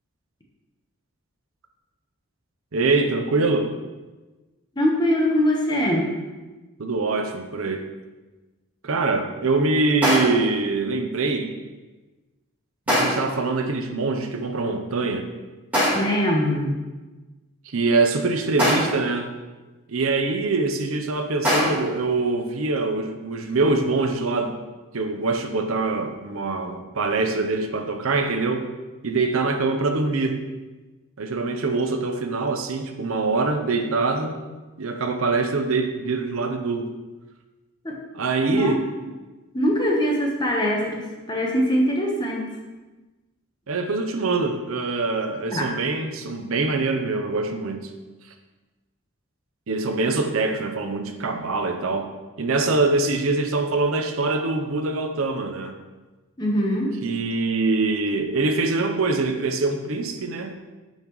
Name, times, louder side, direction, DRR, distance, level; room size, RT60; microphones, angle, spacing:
voice 1, 2.7-3.7 6.8-7.9 8.8-11.5 12.9-15.3 17.7-19.4 19.9-24.6 24.9-28.7 29.0-30.4 31.2-34.4 34.8-36.9 38.1-38.8 43.7-47.9 49.7-52.1 52.4-55.8 57.0-60.6, right 3 dB, 75° right, 6 dB, 0.7 m, -24 dB
voice 2, 4.8-6.1 15.9-16.7 37.8-38.0 38.5-38.7 39.5-42.5 45.5-45.7 56.4-56.9, equal, 20° left, -1 dB, 1.1 m, -22 dB
sound 1, 10.0-10.5 12.9-13.4 15.7-16.3 18.6-19.2 21.4-22.0, equal, 5° right, 1.9 m, -22 dB
8.9 x 5.7 x 3.1 m, 1.2 s
head